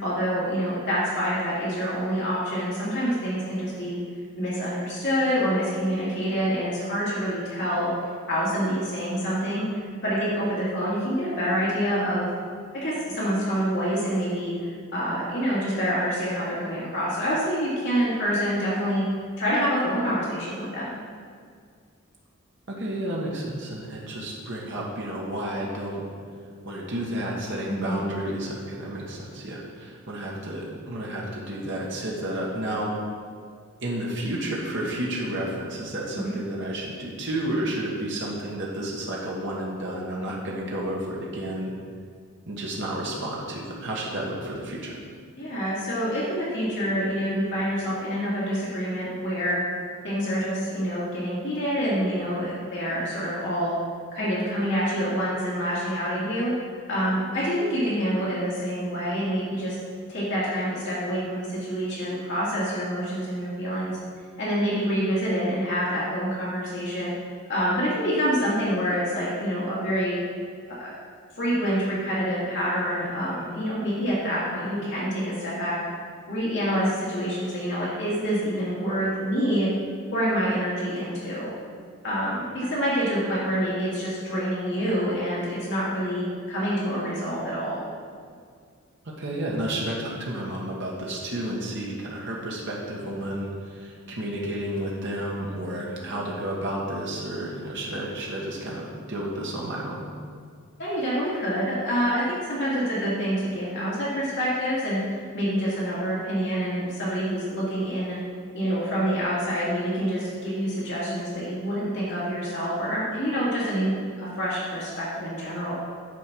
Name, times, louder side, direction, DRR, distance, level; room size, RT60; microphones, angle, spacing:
voice 1, 0.0-4.0 4.4-7.9 8.3-12.3 12.7-19.0 19.4-20.9 27.6-28.0 36.1-36.3 45.4-49.6 50.0-53.7 54.1-56.5 56.9-59.8 60.1-64.0 64.4-67.1 67.5-70.2 70.7-71.0 71.3-75.8 76.3-79.7 80.1-81.5 82.0-87.8 100.8-105.0 105.3-108.2 108.5-115.7, equal, 55° left, -8 dB, 2.3 m, -27 dB
voice 2, 22.8-26.1 26.6-32.9 33.8-41.7 42.5-45.0 89.0-100.0, right 1 dB, 55° right, -3 dB, 1.3 m, -31 dB
9.3 x 4.3 x 6.1 m, 2.1 s
head